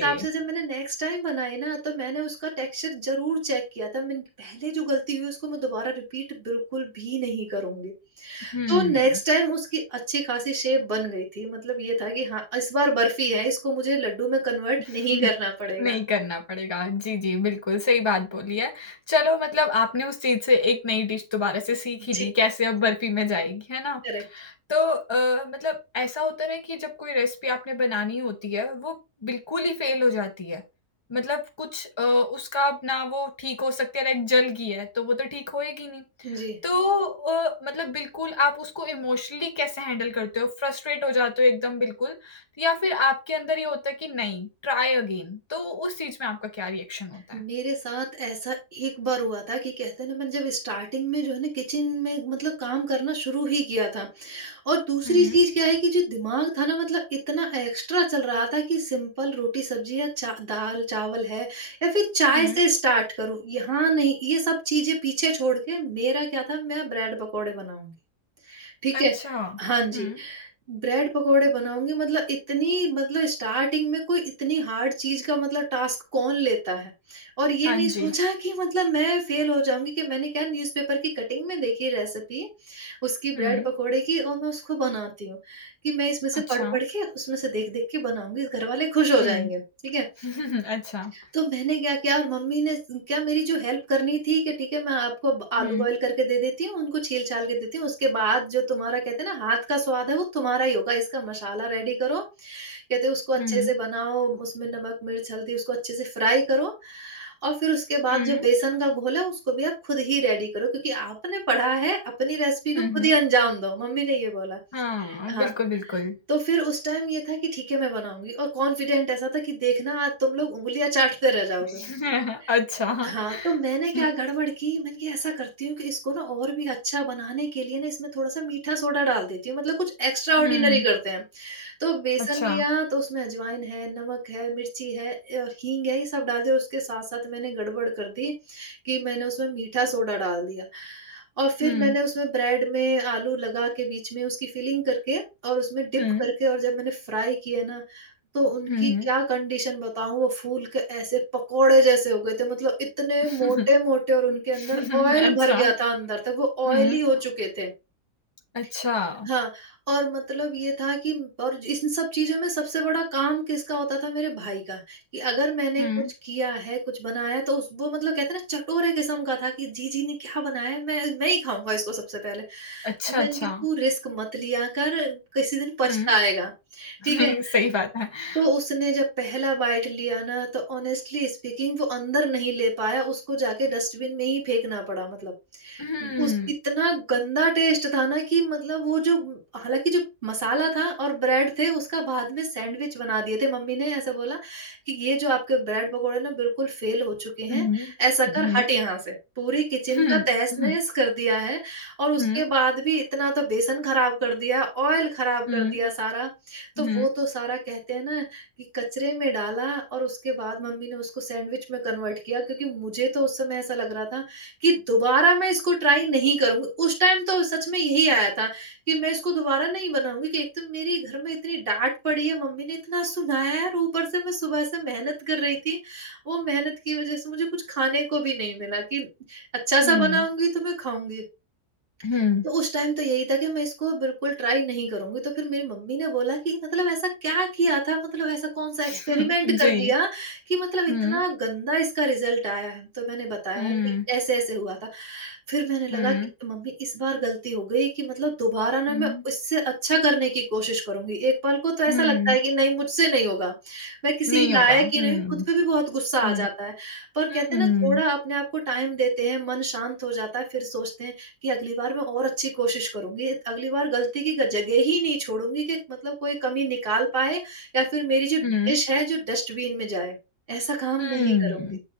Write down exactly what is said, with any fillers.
हिसाब से जब मैंने नेक्स्ट टाइम बनाई ना, तो मैंने उसका टेक्सचर ज़रूर चेक किया था। मैंने पहले जो गलती हुई उसको मैं दोबारा रिपीट बिल्कुल भी नहीं करूँगी। तो हुँ। नेक्स्ट टाइम उसकी अच्छी खासी शेप बन गई थी। मतलब ये था कि हाँ, इस बार बर्फी है, इसको मुझे लड्डू में कन्वर्ट नहीं करना पड़ेगा। नहीं करना पड़ेगा। जी, जी, बिल्कुल सही बात बोली है। चलो मतलब आपने उस चीज़ से एक नई डिश दोबारा से सीख ही जी, ली, कैसे अब बर्फ़ी में जाएगी, है ना? करेक्ट। तो अ, मतलब ऐसा होता है ना कि जब कोई रेसिपी आपने बनानी होती है, वो बिल्कुल ही फ़ेल हो जाती है। मतलब कुछ अ, उसका अपना वो ठीक हो सकती है, लाइक जल गई है, तो वो तो ठीक होएगी नहीं। जी। तो अ, मतलब बिल्कुल आप उसको इमोशनली कैसे हैंडल करते हो? फ्रस्ट्रेट हो जाते हो एकदम बिल्कुल या फिर आपके अंदर ये होता है कि नहीं ट्राई अगेन, तो उस चीज़ में आपका क्या रिएक्शन होता है? मेरे साथ ऐसा एक बार हुआ था कि कहते हैं ना, मैंने जब स्टार्टिंग में जो है ना किचन में मतलब काम करना शुरू ही किया था, और हुँ, दूसरी हुँ। चीज क्या है कि जो दिमाग था ना, मतलब इतना एक्स्ट्रा चल रहा था कि सिंपल रोटी सब्जी या चा, दाल चावल है, या फिर चाय हुँ, से स्टार्ट करूं, यहाँ नहीं, ये सब चीजें पीछे छोड़ के मेरा क्या था, मैं ब्रेड पकौड़े बनाऊंगी। ठीक है। अच्छा। हाँ जी। हुँ, ब्रेड पकोड़े बनाऊँगी, मतलब इतनी, मतलब स्टार्टिंग में कोई इतनी हार्ड चीज़ का मतलब टास्क कौन लेता है? और ये हाँ नहीं जी। सोचा कि मतलब मैं फ़ेल हो जाऊँगी, कि मैंने क्या न्यूज़पेपर की कटिंग में देखी रेसिपी उसकी ब्रेड हुँ, पकोड़े की, और मैं उसको बनाती हूँ, कि मैं इसमें से अच्छा। पढ़-पढ़ के उसमें से देख-देख के बनाऊँगी, घरवाले खुश हो हुँ, जाएँगे। ठीक है? अच्छा। तो मैंने क्या किया, और मम्मी ने क्या मेरी जो हेल्प करनी थी कि ठीक है, मैं आपको ब आलू हुँ, बॉयल करके दे देती हूँ, उनको छील-छाल के देती हूँ, उसके बाद जो तुम्हारा कहते हैं ना हाथ का स्वाद है वो तुम्हारा ही होगा, इसका मसाला रेडी करो। कहते हैं उसको अच्छे हुँ, से बनाओ, उसमें नमक, मिर्च, हल्दी उसको अच्छे से फ्राई करो, और फिर उसके बाद जो हुँ, बेसन का घोल है उसको भी आप खुद ही रेडी करो, क्योंकि आपने पढ़ा है, अपनी रेसिपी को हुँ, खुद ही हुँ। अंजाम दो, मम्मी ने ये बोला। हाँ, हाँ। बिल्कुल, बिल्कुल। तो फिर उस टाइम ये था कि ठीक है मैं बनाऊँगी, और कॉन्फिडेंट ऐसा था कि देखना आज तुम लोग उँगलियाँ चाटते रह जाओगे। अच्छा। हाँ, तो मैंने क्या गड़बड़ की, मैंने कहा ऐसा करती हूँ कि इसको ना और भी अच्छा बनाने के लिए ना इसमें थोड़ा-सा मीठा सोडा डाल देती हूँ, मतलब कुछ एक्स्ट्रा ऑर्डिनरी हुँ, करते हैं। तो बेसन अच्छा। लिया, तो उसमें अजवाइन है, नमक है, मिर्ची है और हींग है, ये सब डाल दिया, और उसके साथ-साथ मैंने गड़बड़ कर दी कि मैंने उसमें मीठा सोडा डाल दिया। और फिर हुँ, मैंने उसमें ब्रेड में आलू लगा के बीच में उसकी फिलिंग करके और उसमें डिप हुँ, करके, और जब मैंने फ्राई किए ना, तो उनकी हुँ, क्या कंडीशन बताऊँ, वो फूल के ऐसे पकोड़े जैसे हो गए थे, मतलब इतने हुँ। मोटे-मोटे, और उनके अंदर ऑयल भर अच्छा। गया था अंदर तक, वो ऑयली हुँ, हो चुके थे। अच्छा। हाँ, और मतलब ये था कि, और इन सब चीज़ों में सबसे बड़ा काम किसका होता था, मेरे भाई का, कि अगर मैंने हुँ, कुछ किया है, कुछ बनाया है, तो उस वो मतलब कहते हैं ना चटोरे किस्म का था कि जीजी ने क्या बनाया है, मैं मैं ही खाऊँगा इसको सबसे पहले। अब अच्छा, मैंने अच्छा। कहा तू रिस्क मत लिया कर, किसी दिन हुँ। पछताएगा, ठीक है? सही बात है। तो उसने जब पहला बाइट लिया ना, तो ऑनेस्टली स्पीकिंग वो अंदर नहीं ले पाया, उसको जाके डस्टबिन में ही फेंकना पड़ा, मतलब उस हुँ, इतना गंदा टेस्ट था ना कि मतलब वो जो, हालाँकि जो मसाला था और ब्रेड थे उसका बाद में सैंडविच बना दिए थे। मम्मी ने ऐसा बोला कि ये जो आपके ब्रेड पकोड़े ना बिल्कुल फेल हो चुके हैं, हुँ, ऐसा कर हुँ, हट यहाँ से। पूरी किचन का हुँ, हुँ, तहस-नहस कर दिया है, और उसके हुँ, बाद भी इतना तो बेसन खराब कर दिया, ऑयल खराब कर हुँ, दिया सारा। तो वो हुँ, तो सारा कहते हैं ना कि कचरे में डाला, और उसके बाद मम्मी ने उसको सैंडविच में कन्वर्ट किया, क्योंकि मुझे तो उस समय ऐसा लग रहा था कि दोबारा मैं इसको ट्राई नहीं करूँगी। उस टाइम तो सच में यही आया था कि मैं इसको दोबारा नहीं बनाऊँगी, कि एक तो मेरी घर में इतनी डाँट पड़ी है, मम्मी ने इतना सुनाया है, और ऊपर से मैं सुबह से मेहनत कर रही थी। वो मेहनत की वज़ह से मुझे कुछ खाने को भी नहीं मिला, कि अच्छा-सा हुँ, बनाऊँगी तो मैं खाऊँगी। हुँ, तो उस टाइम तो यही था कि मैं इसको बिल्कुल ट्राई नहीं करूँगी। तो फिर मेरी मम्मी ने बोला कि मतलब ऐसा क्या किया था? मतलब ऐसा कौन-सा एक्सपेरिमेंट कर जी। दिया कि मतलब हुँ, इतना गंदा इसका रिज़ल्ट आया है? तो मैंने बताया कि हुँ, ऐसे-ऐसे हुआ था। फिर मैंने लगा हुँ, कि मम्मी इस बार गलती हो गई, कि मतलब दोबारा ना मैं हुँ, इससे अच्छा करने की कोशिश करूँगी। एक पल को तो ऐसा लगता हुँ, है कि नहीं मुझसे नहीं होगा, मैं किसी नहीं होगा। लायक ही नहीं हूँ, खुद हुँ, पे भी बहुत गुस्सा आ हुँ, जाता है। पर कहते हैं ना हुँ, थोड़ा अपने आप को टाइम देते हैं, मन शांत हो जाता है, फिर सोचते हैं कि अगली बार मैं और अच्छी कोशिश करूँगी। अगली बार गलती की ग जगह ही नहीं छोड़ूँगी कि मतलब कोई कमी निकाल पाए, या फिर मेरी जो हुँ, डिश है जो डस्टबिन में जाए। ऐसा काम नहीं हुँ। करूँगी।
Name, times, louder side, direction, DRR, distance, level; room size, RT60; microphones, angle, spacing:
voice 1, 0.0-7.9 8.2-16.0 22.1-22.2 24.0-24.2 36.2-36.6 47.3-67.9 68.5-69.1 69.6-90.1 91.1-114.6 115.0-115.5 116.3-121.8 123.0-151.2 151.5-157.7 159.3-177.6 178.3-185.3 185.6-186.3 186.6-208.4 208.7-231.2 232.4-246.1 246.4-270.2 270.5-271.8, right 3 dB, 35° right, -2 dB, 2.7 m, -26 dB
voice 2, 8.5-9.0 15.1-15.3 15.8-24.0 24.3-30.6 31.1-47.4 55.1-55.4 62.3-62.6 68.9-69.5 69.9-70.2 77.6-78.1 83.3-83.7 86.3-86.8 89.2-89.5 90.2-91.1 95.6-95.9 103.4-103.7 108.1-108.4 112.7-113.1 114.7-116.2 121.8-123.6 123.9-124.1 130.4-130.8 132.2-132.6 141.6-142.0 146.0-146.3 148.7-149.1 153.2-153.7 154.7-155.7 156.7-157.0 158.5-159.3 165.8-166.1 172.8-173.7 175.8-176.1 177.0-178.4 185.8-186.5 197.5-197.9 198.3-198.6 199.9-200.3 200.5-200.8 202.2-202.4 205.5-205.8 206.8-207.1 229.8-230.2 232.0-232.5 238.8-239.9 240.9-241.2 243.5-244.1 245.9-246.3 248.9-249.2 251.9-252.4 254.3-255.5 256.2-256.5 257.3-258.0 268.4-268.8 271.0-271.8, left 4 dB, 20° left, 6 dB, 0.9 m, -26 dB
8.1 x 6.7 x 2.6 m, 0.25 s
omnidirectional pair, 1.7 m